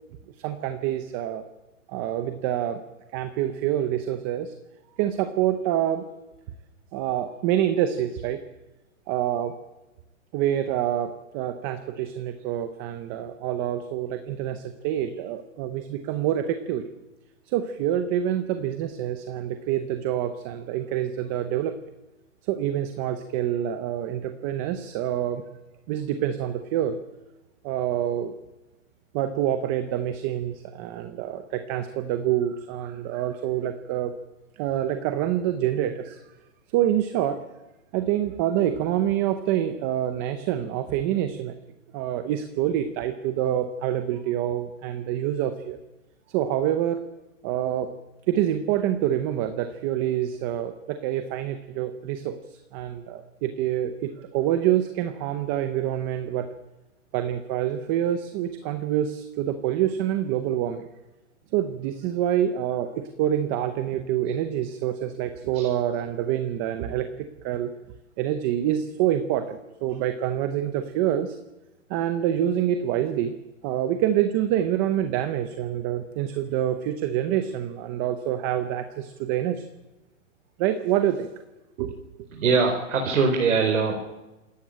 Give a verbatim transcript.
some countries uh, uh, with the ample fuel resources can support uh, uh, many industries, right? Uh, where uh, uh, transportation networks and uh, all also like international trade, uh, uh, which become more effectively. So fuel driven the businesses and create the jobs and encourage the, the development. So even small scale uh, entrepreneurs, uh, which depends on the fuel, uh, but to operate the machines and uh, like transport the goods and also like uh, uh, like uh, run the generators. So in short, I think uh, the economy of the uh, nation of any nation, I think, uh, is slowly tied to the availability of and the use of fuel. So however, uh, it is important to remember that fuel is uh, like a finite re- resource, and uh, it uh, it overuse can harm the environment, but burning fossil fuels, which contributes to the pollution and global warming. So this is why uh, exploring the alternative energy sources like solar and wind and electrical energy is so important. So by converting the fuels and using it wisely, uh, we can reduce the environment damage and uh, ensure the future generation and also have the access to the energy. Right? What do you think? Yeah, absolutely. I'll uh,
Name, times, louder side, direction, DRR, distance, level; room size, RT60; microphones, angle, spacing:
voice 1, 0.4-1.4 1.9-2.8 3.1-4.5 5.0-6.0 6.9-8.4 9.1-9.5 10.3-16.9 17.5-21.8 22.4-25.4 25.9-27.0 27.6-28.3 29.1-34.1 34.6-36.2 36.7-37.5 37.9-41.6 41.9-45.8 46.3-47.0 47.4-47.9 48.3-56.5 57.1-60.9 61.5-67.7 68.2-71.4 71.9-73.3 73.6-79.7 80.6-81.3 81.8-82.0, right 11 dB, 15° right, 10 dB, 0.7 m, -26 dB
voice 2, 82.3-84.1, right 5 dB, 70° right, 3 dB, 4.5 m, -23 dB
27.0 x 14.0 x 8.9 m, 1.0 s
hypercardioid pair, 160°, 40 cm